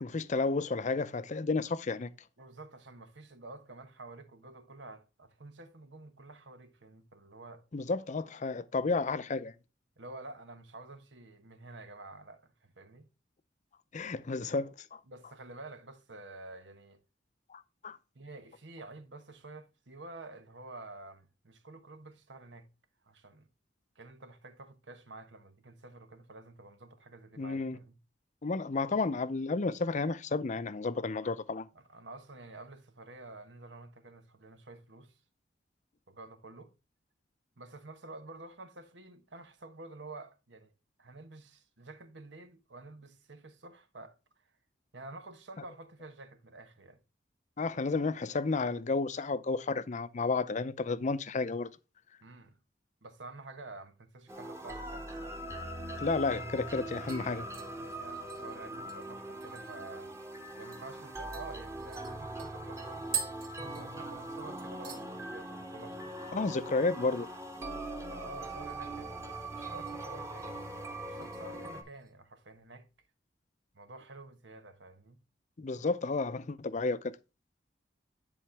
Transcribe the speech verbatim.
مفيش تلوث ولا حاجة، فهتلاقي الدنيا صافية هناك. بالظبط، عشان ما فيش اضاءات كمان حواليك، والجو ده كله هت- هتكون شايف النجوم كلها حواليك، فاهم انت اللي هو. بالظبط، اه الح- الطبيعة أحلى حاجة يعني. اللي هو لا، انا مش عاوز امشي من هنا يا جماعه، لا، فاهمني. بالظبط. بس خلي بالك، بس آه، يعني في في عيب بس شويه في سيوه، اللي هو مش كل الكروت بتشتغل هناك، عشان كان انت محتاج تاخد كاش معاك لما تيجي تسافر وكده، فلازم تبقى مظبط حاجه زي دي معاك، مم. فاهمني. وما ما طبعا قبل قبل ما نسافر هنعمل حسابنا يعني، هنظبط الموضوع ده طبعا. انا أنا اصلا يعني قبل السفريه ننزل انا وانت كده نسحب لنا شويه فلوس والجو ده كله. بس في نفس الوقت برضه واحنا مسافرين اعمل حساب برضه، اللي هو يعني هنلبس جاكيت بالليل وهنلبس سيف الصبح، ف يعني هناخد الشنطة ونحط فيها الجاكيت من الآخر يعني. اه احنا لازم نعمل حسابنا على الجو ساقع والجو حر مع مع بعض، فاهم انت ما تضمنش حاجة برضه. امم بس أهم حاجة ما تنساش الكاميرا بتاعتك يعني. لا لا، كده كده دي أهم حاجة. عشان الصور هناك بتبقى تحفة وكده، ف يعني ما ينفعش ننسى، اه يعني لازم ننسى الكاميرا بتاعتنا، بس برضه ناخد صور كده لل- للذكرى. اه ذكريات برضه. اه اصل هناك يعني مش شرط تصور يعني، مش شرط تصور في أي مكان يعني، حرفيا هناك الموضوع حلو بزيادة، فاهمني. بالظبط، اه أماكن طبيعية وكده.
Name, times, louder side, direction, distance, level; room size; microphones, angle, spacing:
voice 1, 0.0-2.1 7.7-9.5 13.9-15.0 17.5-18.0 27.4-27.8 28.4-31.7 47.6-51.7 56.0-57.5 66.3-67.3 75.6-77.1, left 3 dB, 45° left, 0.5 m, -32 dB
voice 2, 2.4-7.7 10.0-13.1 15.1-17.0 18.1-22.7 23.0-23.4 23.9-28.0 31.7-35.2 36.1-36.7 37.6-40.7 41.0-44.1 44.9-47.0 52.2-52.6 53.0-55.1 57.8-60.1 60.6-66.1 67.9-69.2 69.5-70.7 71.0-72.9 73.7-75.2, right 2 dB, 85° right, 1.2 m, -49 dB
sound 1, 54.3-71.8, right 1 dB, 15° right, 1.2 m, -41 dB
sound 2, 57.1-59.9 60.3-60.4 60.7-60.9 61.3-64.3 64.6-65.1 65.4-65.8 66.1-66.2 68.3-68.9 69.2-70.0 70.4-70.7 71.2-72.1 72.5-72.6, right 8 dB, 55° right, 2.1 m, -43 dB
10.5 x 4.4 x 3.3 m
head